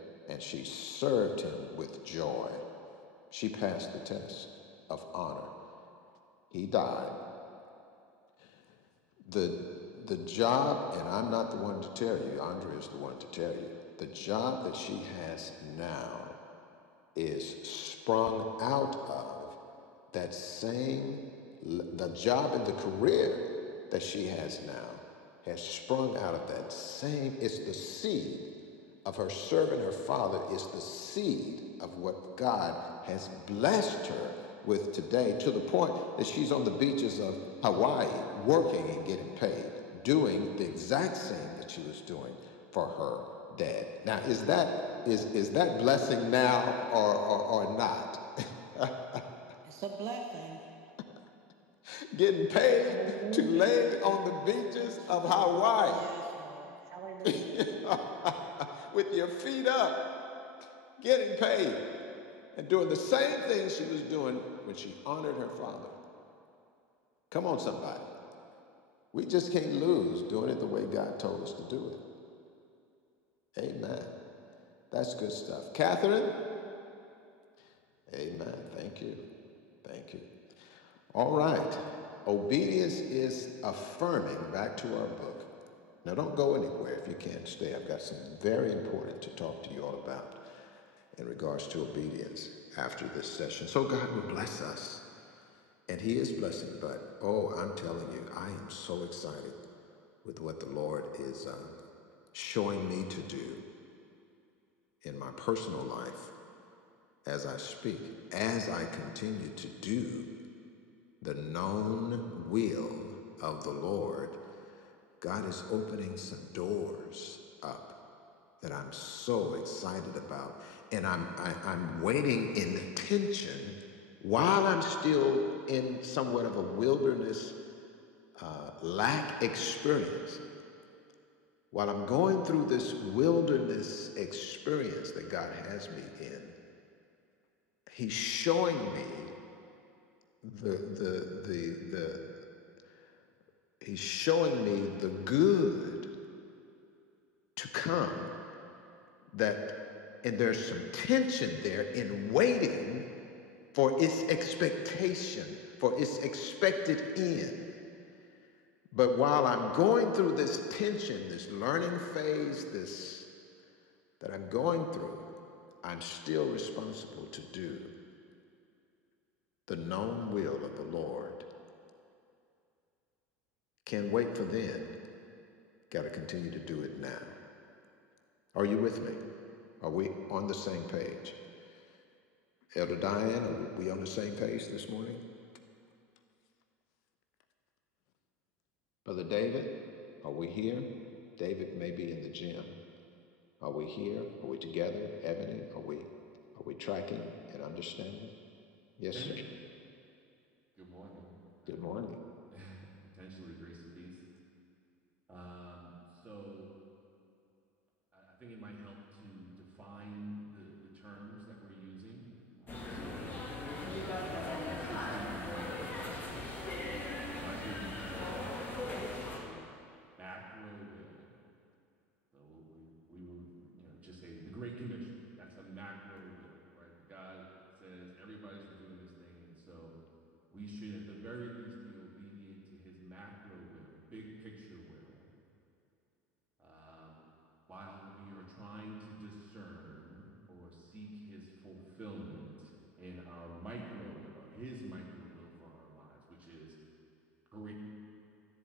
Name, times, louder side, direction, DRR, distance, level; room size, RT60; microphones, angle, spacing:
voice 1, 0.3-2.6 3.3-4.5 4.9-5.5 6.5-7.2 9.3-9.5 10.0-13.7 14.0-16.3 17.2-19.6 20.1-21.2 21.6-23.4 23.9-25.0 25.4-28.4 29.0-32.8 33.0-43.2 43.5-44.7 45.1-48.1 48.4-49.2 51.8-53.0 53.3-56.1 57.2-59.9 60.6-60.7 61.0-61.8 62.5-65.9 67.3-68.0 69.1-72.0 73.5-74.1 74.9-76.3 78.1-79.2 79.8-80.2 80.6-80.8 81.1-82.0 82.3-85.3 86.0-90.8 91.2-95.0 95.9-99.5 100.2-101.8 102.3-103.6 105.0-106.3 107.3-108.0 108.3-110.3 111.2-114.3 115.2-117.8 118.6-123.7 124.2-127.5 128.3-130.4 131.7-136.5 137.9-139.3 140.4-142.2 143.8-146.0 147.6-148.3 149.3-149.6 150.2-153.0 153.7-157.6 158.9-163.2 164.2-165.2 165.8-167.9 169.7-171.3 173.9-175.0 175.9-177.4 178.5-179.2 179.8-181.3 182.7-185.2 189.1-189.7 190.2-190.9 191.4-192.7 193.6-196.1 196.6-198.3 199.0-199.3 201.7-202.2, left 8 dB, 55° left, 8 dB, 0.8 m, -32 dB
voice 2, 49.6-50.7 52.9-53.7 54.8-55.5 55.9-57.5, right 6 dB, 45° right, 3 dB, 1.0 m, -40 dB
voice 3, 200.8-201.4 201.6-201.9 202.5-204.2 205.3-206.7 208.1-212.3 212.6-213.3 213.6-219.6 220.2-221.3 222.3-227.5 227.8-229.9 230.5-235.3 236.6-237.2 237.7-242.7 243.0-246.8 247.5-247.7, right 1 dB, 20° right, -3 dB, 3.1 m, -49 dB
sound 1, 212.7-219.4, left 2 dB, 25° left, 2.1 m, -40 dB
14.0 x 7.4 x 8.2 m, 2.6 s
figure-of-eight pair, 70°, 8 cm